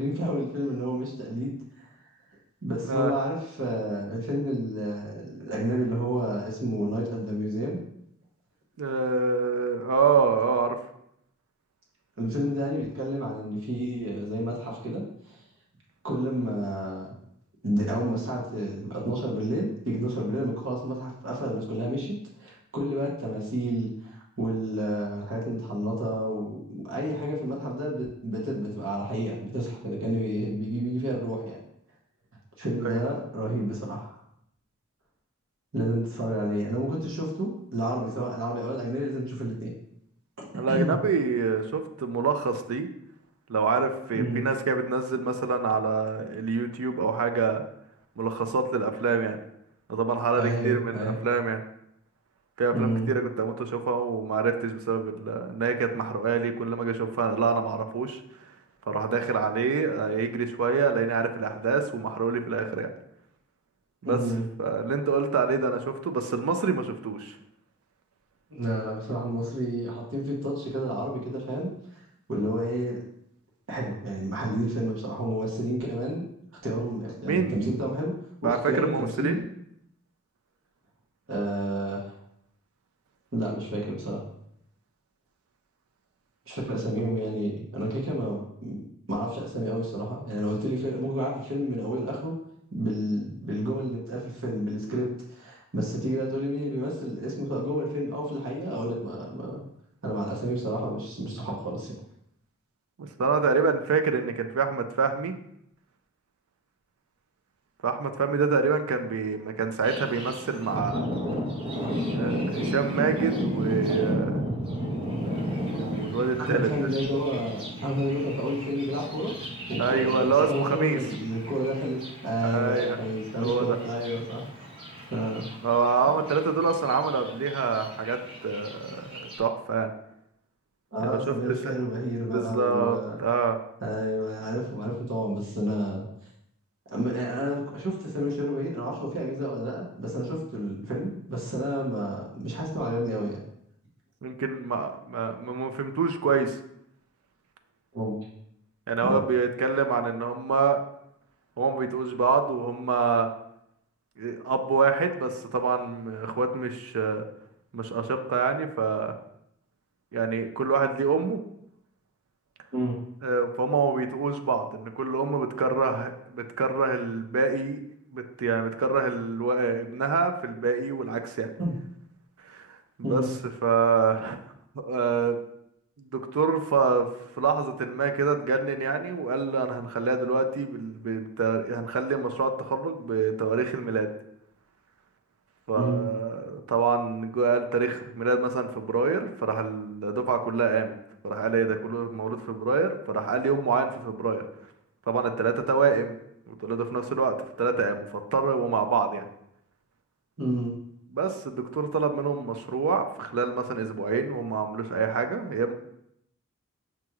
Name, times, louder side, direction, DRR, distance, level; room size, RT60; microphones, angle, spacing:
voice 1, 0.0-1.5 2.6-7.8 12.2-15.0 16.0-17.1 17.6-22.1 22.4-31.6 32.6-34.2 35.7-39.7 40.7-41.0 44.1-44.4 50.3-51.1 52.7-53.1 64.0-64.4 68.5-71.7 72.3-73.0 73.7-76.3 76.6-78.1 78.4-79.4 81.3-82.1 83.3-84.2 86.5-88.8 89.1-92.3 92.7-99.6 100.0-101.9 116.4-119.3 119.7-124.4 125.1-125.5 130.9-133.2 133.8-136.1 136.9-143.4 147.9-148.2 149.0-149.2 162.7-163.0 171.6-171.8 173.0-173.3 185.8-186.0 200.4-200.7, right 1 dB, 65° right, -4 dB, 0.9 m, -30 dB
voice 2, 8.8-10.8 32.8-33.0 40.6-42.9 43.5-47.6 48.2-49.4 49.9-51.6 52.6-58.2 58.9-62.9 64.0-64.2 64.6-67.4 77.3-77.8 78.4-79.4 94.9-95.1 103.0-105.3 107.8-111.1 112.1-114.4 115.7-116.7 119.8-121.0 122.4-123.0 123.4-123.8 125.6-129.9 131.0-131.7 132.3-133.6 144.2-146.6 148.9-150.8 151.6-153.3 154.2-157.2 157.7-159.1 160.1-161.4 163.2-167.8 168.1-171.5 172.5-172.6 173.0-173.2 173.6-174.4 174.7-175.4 176.0-177.1 177.4-184.1 185.7-190.9 191.2-194.4 195.1-196.1 196.5-199.3 201.1-205.7, right 5 dB, 85° right, 7 dB, 0.4 m, -26 dB
Thunder, 109.8-129.4, equal, 25° right, 0.6 m, -34 dB
5.9 x 3.0 x 2.3 m, 0.73 s
head